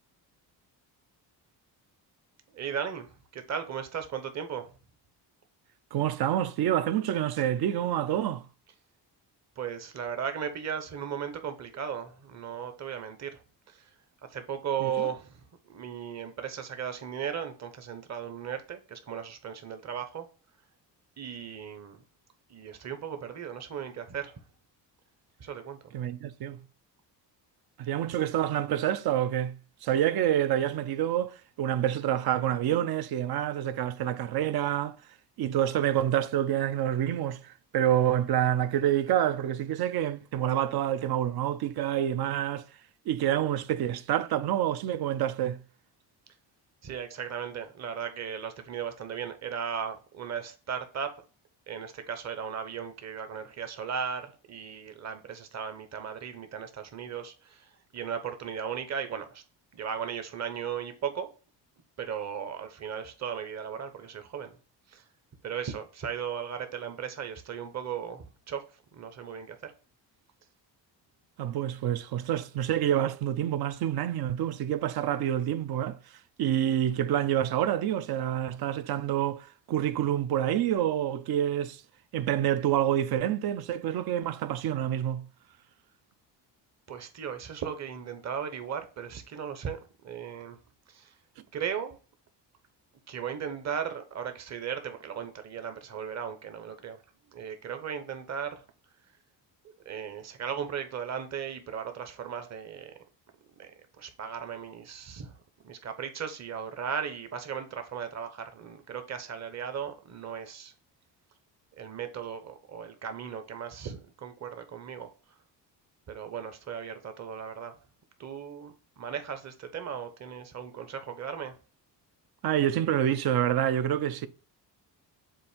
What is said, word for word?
Hey Dani, ¿qué tal? ¿Cómo estás? ¿Cuánto tiempo? ¿Cómo estamos, tío? Hace mucho que no sé de ti, ¿cómo va todo? Pues la verdad que me pillas en un momento complicado, no te voy a mentir. Hace ¿Y poco eso? mi empresa se ha quedado sin dinero, entonces he entrado en un ERTE, que es como la suspensión del trabajo, y, y estoy un poco perdido, no sé muy bien qué hacer. Eso te cuento. ¿Qué me dices, tío? ¿Hacía mucho que estabas en la empresa esta o qué? Sabía que te habías metido en una empresa que trabajaba con aviones y demás, desde que acabaste la carrera, y todo esto me contaste la última vez que nos vimos, pero en plan, ¿a qué te dedicas? Porque sí que sé que te molaba todo el tema aeronáutica y demás, y que era una especie de startup, ¿no? O sí me comentaste. Sí, exactamente. La verdad que lo has definido bastante bien. Era una startup, en este caso era un avión que iba con energía solar y la empresa estaba en mitad Madrid, mitad en Estados Unidos y en una oportunidad única y bueno, llevaba con ellos un año y poco, pero al final es toda mi vida laboral porque soy joven. Pero eso, se ha ido al garete la empresa y estoy un poco chof, no sé muy bien qué hacer. Ah, pues, pues, ostras, no sé que llevas tanto tiempo, más de un año, tú, sí que pasa rápido el tiempo, ¿eh? ¿Y qué plan llevas ahora, tío? O sea, ¿estás echando currículum por ahí o quieres emprender tú algo diferente? No sé, ¿qué es lo que más te apasiona ahora mismo? Pues tío, eso es lo que intentaba averiguar, pero es que no lo sé. Eh, creo que voy a intentar, ahora que estoy de ERTE, porque luego en teoría la empresa volverá, aunque no me lo creo, eh, creo que voy a intentar eh, sacar algún proyecto adelante y probar otras formas de, de, pues pagarme mis, mis caprichos y ahorrar y básicamente otra forma de trabajar. Creo que asalariado no es el método o el camino que más concuerda conmigo, pero bueno, estoy abierto a todo, la verdad. ¿Tú manejas de este tema o tienes algún consejo que darme? Ah, yo siempre lo he dicho, la verdad, yo creo que sí.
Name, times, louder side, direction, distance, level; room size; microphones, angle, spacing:
voice 1, 2.5-4.7 9.6-13.4 13.7-13.8 14.3-15.4 15.7-20.2 21.2-22.0 22.5-24.4 25.4-25.8 46.8-51.1 51.7-59.4 59.7-61.3 62.0-64.5 64.9-65.0 65.4-68.6 68.9-69.7 86.9-89.8 90.0-90.6 90.9-91.1 91.5-92.0 93.1-97.0 97.3-98.6 99.6-102.9 103.6-105.3 105.6-110.7 111.8-115.1 116.1-117.8 118.2-121.5, right 7 dB, 40° right, 1.0 m, -36 dB
voice 2, 5.9-8.4 14.8-15.1 25.9-26.6 27.8-34.9 35.4-42.6 43.1-45.6 71.4-76.0 76.4-81.8 82.1-85.3 122.4-124.3, right 11 dB, 60° right, 0.6 m, -27 dB
7.5 x 2.6 x 5.0 m
cardioid pair, 135°, 43 cm